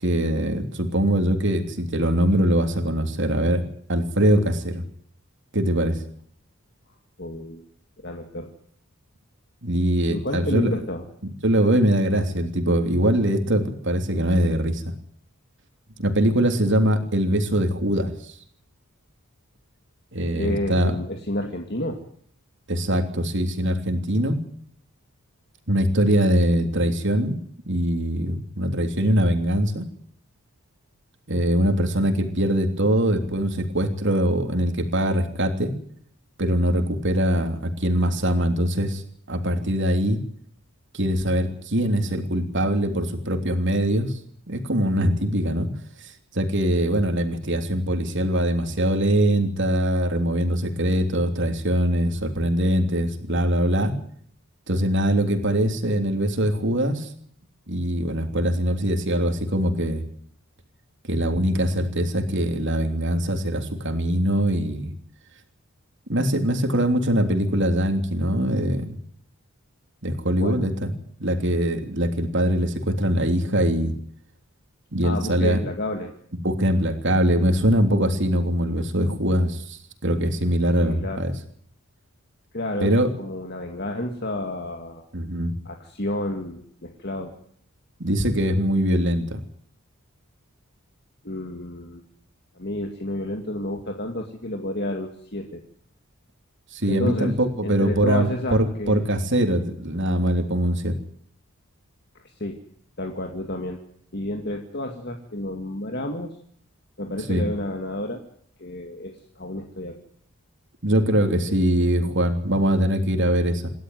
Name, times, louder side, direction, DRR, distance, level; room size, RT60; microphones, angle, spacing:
voice 1, 0.0-3.6 3.9-4.8 5.5-6.0 9.6-10.7 11.2-14.9 16.0-18.3 20.1-20.9 22.7-24.4 25.7-27.4 27.7-29.8 31.3-35.7 36.4-39.0 39.3-40.2 40.9-44.2 44.5-45.7 46.0-53.9 54.7-57.1 57.7-60.0 61.1-64.9 66.1-69.0 70.0-70.9 71.2-73.9 74.9-75.6 76.4-81.3 82.8-83.1 85.1-85.5 88.0-89.4 96.7-101.0 107.3-107.4 110.8-113.7, right 1 dB, 55° right, 6 dB, 3.2 m, -22 dB
voice 2, 7.2-7.7 8.0-8.5 10.1-11.0 20.4-22.0 32.2-32.3 70.4-70.6 75.0-76.1 80.8-81.2 82.5-85.0 85.7-87.3 91.2-92.1 92.5-95.6 96.9-97.3 97.6-99.0 102.2-102.6 103.0-103.8 104.1-106.4 107.0-108.2 108.6-110.0 111.5-111.9, left 1 dB, 50° left, 4 dB, 2.2 m, -30 dB
27.5 x 13.0 x 9.4 m, 0.63 s
head